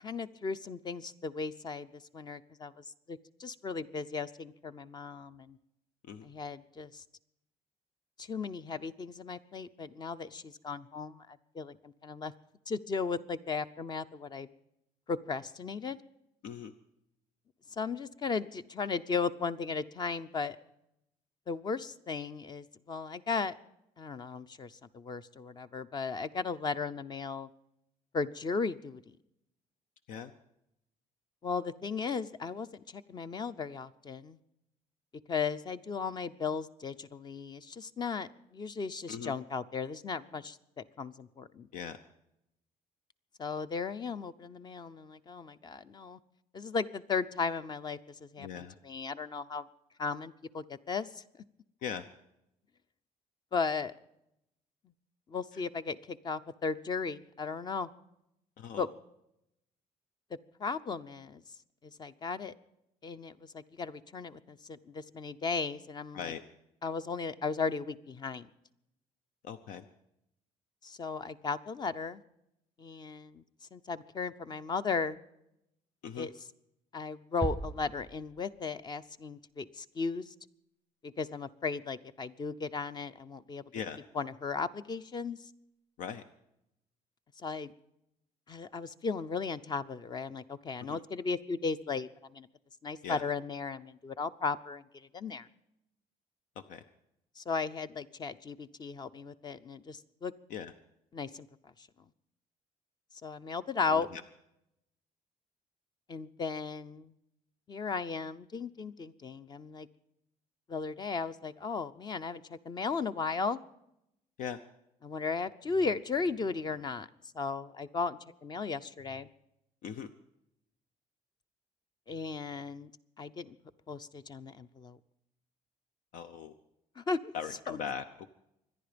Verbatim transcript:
Kinda threw some things to the wayside this winter 'cause I was, like, just really busy. I was taking care of my mom, and I Mhm. had just too many heavy things on my plate, but now that she's gone home, I feel like I'm kinda left to deal with, like, the aftermath of what I procrastinated. Mhm. So I'm just kinda d trying to deal with one thing at a time, but the worst thing is well, I got I don't know, I'm sure it's not the worst or whatever, but I got a letter in the mail for jury duty. Yeah. Well, the thing is, I wasn't checking my mail very often because I do all my bills digitally. It's just not usually, it's just Mhm. junk out there. There's not much that comes important. Yeah. So there I am opening the mail, and I'm like, "Oh my god, no." This is, like, the third time in my life this has happened Yeah. to me. I don't know how common people get this. Yeah. But we'll see if I get kicked off a third jury. I don't know. But Oh. the problem is, is I got it, and it was like, "You gotta return it within this this many days," and I'm like Right. I was only I was already a week behind. Okay. So I got the letter, and since I'm caring for my mother, Mhm. it's I wrote a letter in with it asking to be excused because I'm afraid, like, if I do get on it, I won't be able to Yeah. keep one of her obligations. Right. So I I I was feeling really on top of it, right? I'm like, "Okay, I know Mhm. it's gonna be a few days late, but I'm gonna put this nice Yeah. letter in there. I'm gonna do it all proper and get it in there." Okay. So I had, like, ChatGPT help me with it, and it just looked Yeah. nice and professional. So I mailed it And what out happened? and then here I am, ding, ding, ding, ding. I'm like the other day, I was like, "Oh, man, I haven't checked the mail in a while. Yeah. I wonder if I have jury jury duty or not." So I go out and check the mail yesterday Mhm. and I didn't put postage on the envelope. Uh-oh. That So returned back. Oop.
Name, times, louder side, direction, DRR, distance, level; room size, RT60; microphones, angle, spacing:
voice 1, 0.0-5.6 6.2-7.0 8.2-12.3 12.7-14.5 15.1-16.0 17.7-20.6 21.5-23.5 24.0-27.5 28.1-29.0 31.4-34.4 35.3-41.7 43.4-46.2 46.5-49.7 50.0-51.2 53.5-53.9 55.3-57.9 58.8-58.9 60.6-61.4 62.0-62.5 63.0-66.3 66.8-68.5 70.8-72.2 72.8-73.4 73.7-75.2 76.2-76.3 76.9-80.3 81.0-83.6 84.2-85.5 87.4-87.7 88.5-92.5 92.8-95.5 97.4-100.3 101.1-101.9 103.2-104.1 106.1-107.1 107.7-109.9 110.7-113.6 115.0-117.1 117.3-119.3 122.1-122.9 123.2-123.6 123.9-125.0 127.0-127.3 127.7-127.8, left 4 dB, 30° left, 12 dB, 0.6 m, -36 dB
voice 2, 48.4-48.7 51.8-52.0 55.5-55.6 58.6-58.8 66.1-66.4 69.4-69.8 76.0-76.3 83.7-84.0 86.0-86.2 90.8-91.0 93.0-93.2 96.7-96.8 100.5-100.7 103.9-104.2 114.4-114.6 119.8-120.1 126.1-126.5 127.3-128.3, left 8 dB, 80° left, 10 dB, 0.8 m, -40 dB
sound 1, 77.4-78.8, right 3 dB, 5° right, 0.6 m, -38 dB
25.0 x 10.5 x 5.1 m, 0.82 s
cardioid pair, 140°, 14 cm